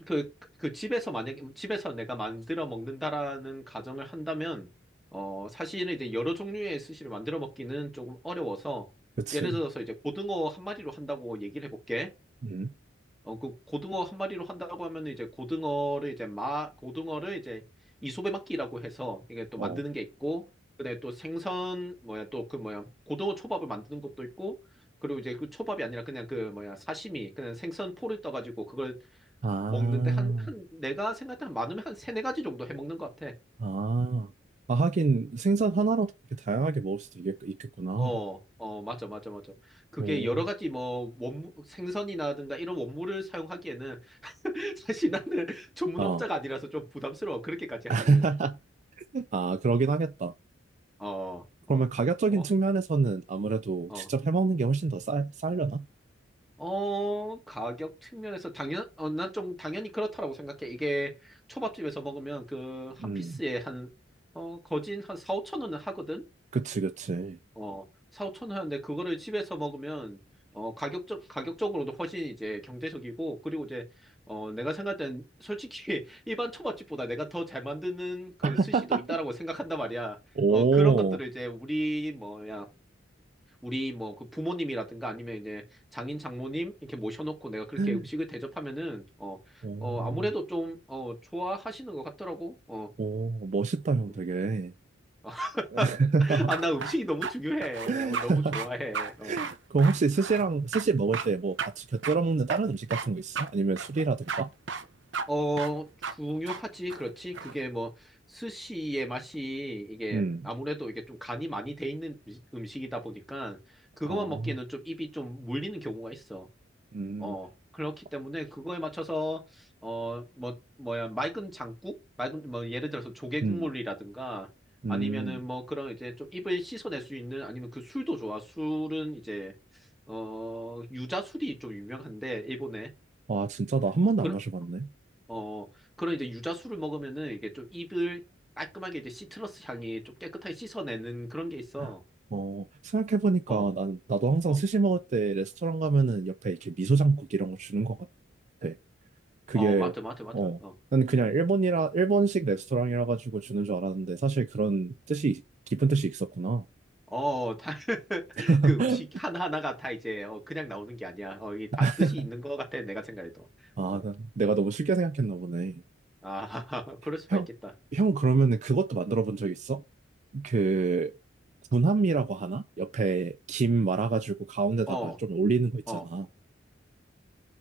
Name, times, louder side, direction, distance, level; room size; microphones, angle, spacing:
voice 1, 0.6-4.7 5.1-8.9 9.3-12.1 13.2-17.6 18.0-20.4 20.8-24.5 25.0-28.9 29.7-33.3 38.0-39.4 39.7-48.2 51.0-51.8 53.9-54.1 56.6-63.9 64.3-66.2 67.6-67.8 68.1-70.2 70.5-73.8 74.3-80.2 80.5-82.7 83.6-85.6 85.9-92.9 95.2-95.9 96.2-99.4 105.3-113.6 114.0-116.5 117.2-124.5 124.9-129.5 130.1-132.9 134.2-134.3 135.3-135.7 136.0-138.2 138.6-142.0 143.5-143.6 144.5-144.6 149.5-150.7 157.1-163.5 163.9-164.0 166.2-167.4 174.9-175.2 175.9-176.0, equal, ahead, 1.6 m, -35 dB
voice 2, 12.4-12.7 19.6-19.8 29.4-30.5 33.6-34.3 34.7-38.1 40.0-40.3 46.0-46.2 47.9-48.6 49.0-50.3 51.7-55.9 63.0-63.4 66.5-67.4 78.4-79.1 80.4-81.2 87.8-88.0 89.6-90.2 93.0-94.7 95.7-96.5 97.9-98.6 99.2-104.5 110.1-110.4 114.0-114.4 116.9-117.4 123.4-123.7 124.8-125.4 133.3-134.9 141.8-141.9 142.3-148.0 148.6-148.8 149.5-149.9 150.3-150.6 150.9-155.4 155.7-156.6 158.5-159.0 161.8-162.3 163.8-165.8 167.3-167.5 167.9-169.8 170.3-171.2 171.7-176.3, right 4 dB, 40° right, 0.4 m, -27 dB
sound 1, 96.5-97.3 97.6-98.3 98.5-98.7 98.9-99.1 99.4-100.4 100.7-100.8 101.1-101.3 101.6-101.7 102.0-102.1 102.5-103.1 103.3-103.5 103.8-104.4 104.7-104.8 105.1-105.2 105.6-105.7 106.0-106.1 106.5-106.6 106.9-107.5, right 5 dB, 65° right, 0.9 m, -34 dB
7.4 x 3.3 x 5.3 m
head